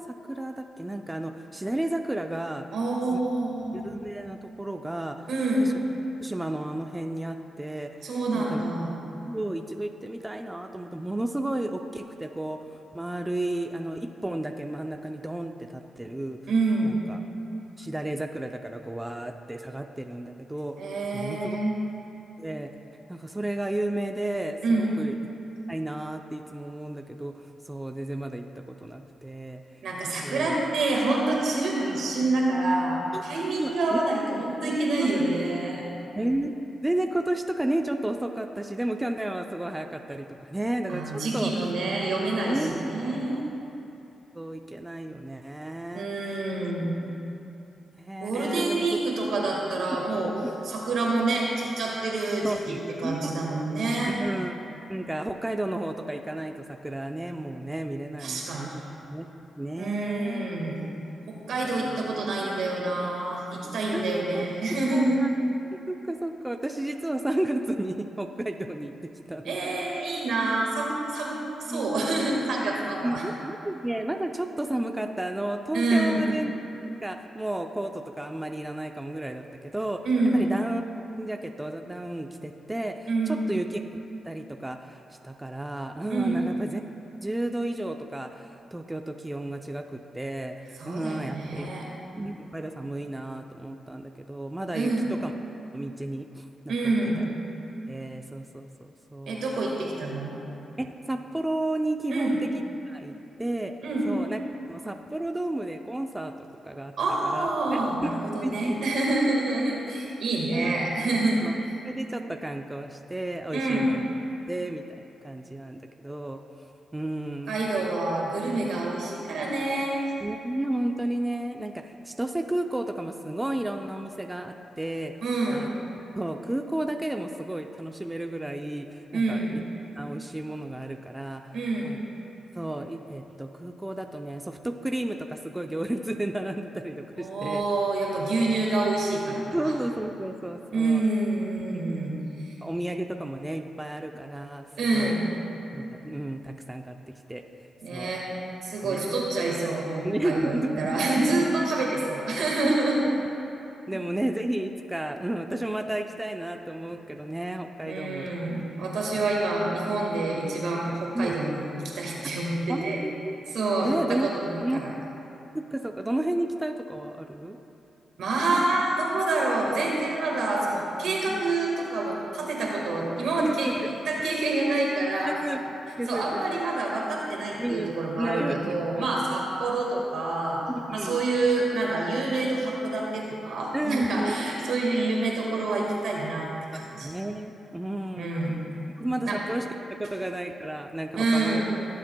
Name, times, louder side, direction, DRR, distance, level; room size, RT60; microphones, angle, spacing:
voice 1, 0.0-2.6 3.1-3.2 3.7-5.3 5.6-5.7 6.2-8.6 9.3-16.4 16.8-17.2 17.8-21.6 22.4-22.7 23.1-25.1 25.7-27.3 27.7-28.5 28.8-29.6 30.2-30.5 33.1-34.0 35.0-35.3 36.1-36.5 36.8-41.5 42.4-42.9 44.3-46.1 48.0-49.0 50.4-50.5 52.4-53.4 54.1-54.5 54.9-58.8 59.1-59.3 59.6-60.5 61.9-62.0 63.9-64.4 64.9-65.3 65.9-68.9 69.3-69.6 71.7-71.9 73.0-76.5 76.9-79.4 79.7-80.0 80.3-80.8 81.2-83.8 84.2-86.8 87.2-91.6 92.1-95.3 95.7-97.2 97.9-99.4 100.8-102.5 102.9-103.7 104.0-104.4 104.7-106.3 106.6-106.9 107.2-108.1 108.4-108.8 110.5-110.7 111.4-111.6 111.8-114.0 114.5-114.8 115.2-116.4 116.9-117.5 120.2-125.1 125.5-125.7 126.2-129.6 129.9-131.5 131.8-132.0 132.5-137.6 139.5-141.0 141.6-142.0 142.6-144.6 144.9-145.2 145.7-146.9 147.3-147.4 147.9-148.1 148.8-149.0 150.0-151.0 152.6-152.8 153.9-158.3 158.8-158.9 159.1-159.2 161.1-161.4 162.7-163.4 163.8-164.3 164.6-165.0 165.7-167.6 171.3-171.4 173.4-173.7 175.2-175.6 176.0-176.6 177.6-177.9 178.2-179.2 180.7-181.2 183.7-184.3 187.0-188.3 189.0-191.6, right 1 dB, 15° right, 4 dB, 0.5 m, -32 dB
voice 2, 2.7-3.8 5.3-5.7 8.0-8.9 16.5-17.0 20.8-21.8 24.6-24.9 29.8-35.8 40.9-43.4 45.9-47.0 48.2-50.3 50.6-54.2 58.2-58.8 59.8-60.8 61.3-65.2 69.4-73.2 75.7-76.2 80.0-80.4 83.1-83.4 86.1-86.4 90.8-91.9 94.7-95.1 96.7-97.3 99.3-100.4 102.1-102.4 103.8-104.1 107.0-111.4 113.5-113.9 117.5-120.0 125.2-125.7 129.1-129.5 131.5-131.9 137.2-139.7 140.7-142.1 144.8-145.2 147.8-148.3 148.6-153.1 153.9-154.0 157.8-161.6 161.9-163.0 163.5-164.9 168.2-173.7 174.1-175.3 176.1-180.6 180.9-187.2 188.2-188.6 189.2-189.4 191.1-191.7, right 2 dB, 80° right, -2 dB, 1.7 m, -27 dB
17.5 x 7.4 x 2.3 m, 2.9 s
cardioid pair, 60°, 0 cm